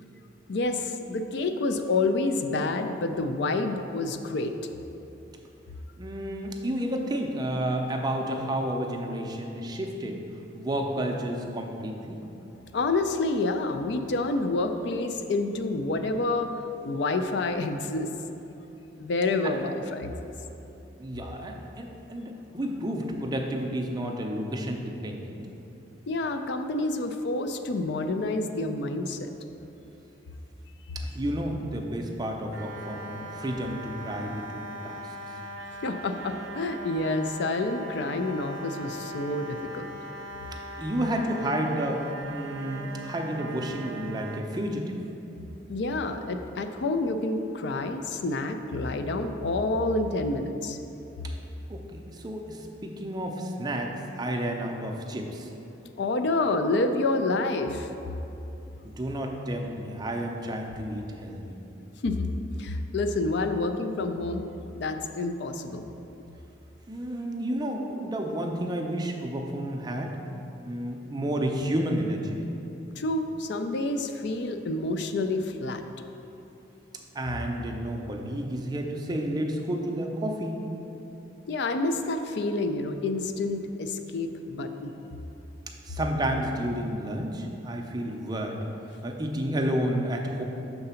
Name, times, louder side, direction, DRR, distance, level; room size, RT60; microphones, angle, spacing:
voice 1, 0.5-4.5 12.7-16.5 16.8-18.1 19.0-20.3 26.1-29.3 35.8-39.9 45.7-50.8 56.0-57.9 62.0-62.3 62.6-64.4 64.8-65.9 73.0-75.8 81.5-85.0, left 2 dB, 60° left, 7 dB, 0.4 m, -28 dB
voice 2, 6.0-10.2 10.5-12.2 19.4-19.5 21.0-25.3 30.9-35.0 40.8-45.0 51.7-55.5 59.0-61.6 66.9-70.2 70.6-72.5 77.1-80.6 85.9-88.6 89.0-90.4, right 1 dB, 20° right, 2 dB, 0.5 m, -31 dB
sound 1, 32.5-44.4, right 1 dB, 80° right, 0.4 m, -40 dB
5.8 x 3.8 x 5.6 m, 3.0 s
head